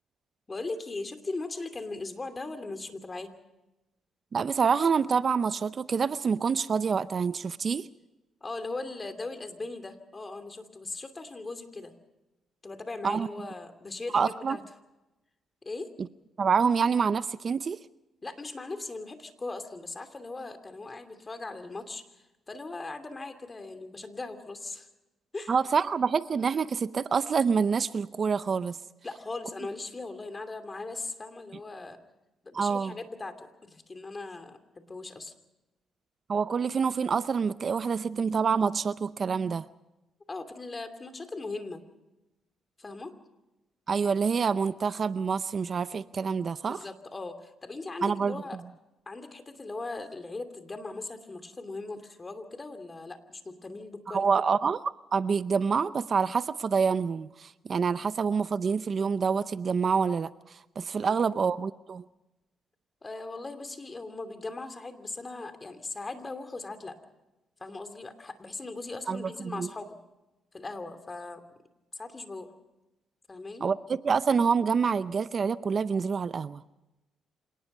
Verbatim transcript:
بقولك ايه، شفتي الماتش اللي كان من الاسبوع ده ولا مش متابعاه؟ لا، بصراحة أنا متابعة ماتشات وكده، بس ما كنتش فاضية وقتها. انت شفتيه؟ اه، اللي هو الدوري الاسباني ده. اه اه انا شفته، بس شفته عشان جوزي وكده. كنت بتابع معاه، اللي اه. هو بشير الحاجات أصلا بتاعته. ايه؟ انت متابعاهم يعني مع نفسك انتي؟ لا مش مع نفسي، انا ما بحبش الكوره اصلا، بس عارفه اللي هو كان هو قاعد بيتفرج على الماتش، فاللي هو قاعده معاه كده يعني بشجعه وخلاص. هو بصراحة بحس إن احنا كستات أصلا ملناش في الكورة خالص. لا خالص، انا ماليش فيها والله، انا قاعده معاه بس فاهمه اللي هو بشيل الحاجات اه. بتاعته، لكن انا ما بحبهوش اصلا. هو كل فين وفين أصلا لما بتلاقي واحدة ست متابعة ماتشات والكلام ده. اه، في ال- في الماتشات المهمه، فاهمه. أيوة، اللي هي منتخب مصر، مش عارفة ايه الكلام ده، صح؟ بالظبط. اه طب انتي أنا عندك اللي برضو كده. هو عندك حتة اللي هو العيلة بتتجمع مثلا في الماتشات المهمة وبتتفرجوا كده، ولا لا مش مهتمين بالكورة هو وكده؟ اه بيتجمعوا بس على حسب فضيانهم. يعني على حسب هم فاضيين في اليوم دوت يتجمعوا ولا لأ. بس في الأغلب امم اه وانتوا؟ آه والله بصي، هما بيتجمعوا ساعات، بس انا يعني ساعات بروح وساعات لا. فاهمة قصدي بقى؟ ح- بحس ان جوزي اصلا أيوة، بينزل مع فاهمة. اصحابه في القهوة، ف ساعات مش بروح. هو فاهماني؟ الفكرة اصلا ان هو مجمع رجالة العيلة كلها بينزلوا على القهوة.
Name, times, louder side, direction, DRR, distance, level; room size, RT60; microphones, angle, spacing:
voice 1, 0.5-3.3 8.4-11.9 12.6-14.6 15.6-15.9 18.2-22.0 22.5-24.9 25.3-25.6 29.0-32.0 32.4-35.3 40.3-41.8 42.8-43.1 46.6-48.6 49.1-54.3 61.1-61.2 63.0-67.0 67.6-70.0 70.5-71.4 71.9-72.5 73.3-73.7, left 3 dB, 25° left, 8 dB, 2.8 m, -39 dB
voice 2, 4.3-7.9 13.0-13.3 14.1-14.6 16.4-17.8 25.5-28.8 32.5-32.9 36.3-39.7 43.9-46.8 48.0-48.4 54.1-62.0 69.1-69.7 73.6-76.6, right 5 dB, 45° right, 14 dB, 0.6 m, -27 dB
26.5 x 19.0 x 5.5 m, 1.0 s
cardioid pair, 90°, 0 cm